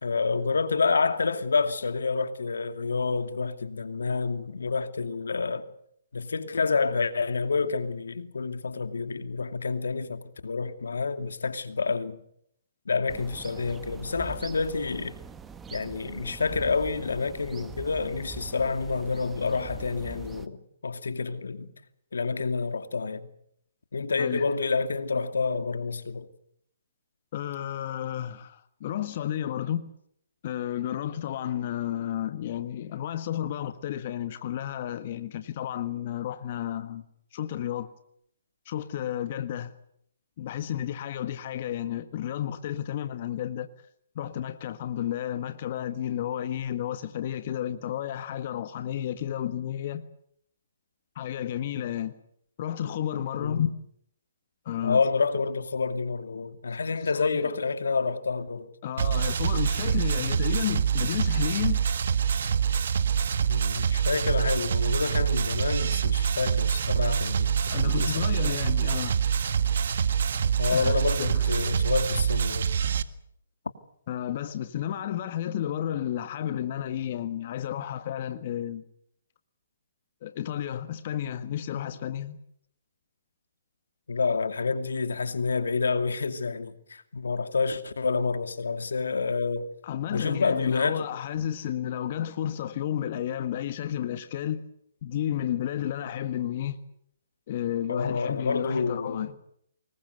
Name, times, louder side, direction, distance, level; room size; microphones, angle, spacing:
voice 1, 0.0-5.7 6.1-12.2 12.9-15.1 15.7-21.7 22.1-23.3 23.9-26.3 53.4-53.7 54.8-58.7 63.5-68.6 70.6-72.8 84.1-89.7 90.1-91.1 97.9-99.3, left 4 dB, 80° left, 2.5 m, -28 dB
sound 1, 13.1-20.5, right 5 dB, 10° right, 1.5 m, -43 dB
voice 2, 27.3-29.9 30.4-37.0 37.3-37.9 38.6-39.7 40.4-43.7 44.1-50.0 51.1-52.1 52.6-53.7 54.6-55.0 57.0-57.4 58.8-61.8 67.7-69.2 70.7-70.9 71.2-71.5 74.1-78.8 80.2-82.4 89.8-94.6 95.0-96.8 97.5-99.3, left 11 dB, 45° left, 1.5 m, -32 dB
sound 2, 59.0-73.0, right 7 dB, 65° right, 1.7 m, -25 dB
25.0 x 21.5 x 8.1 m
hypercardioid pair, 145°, 0 cm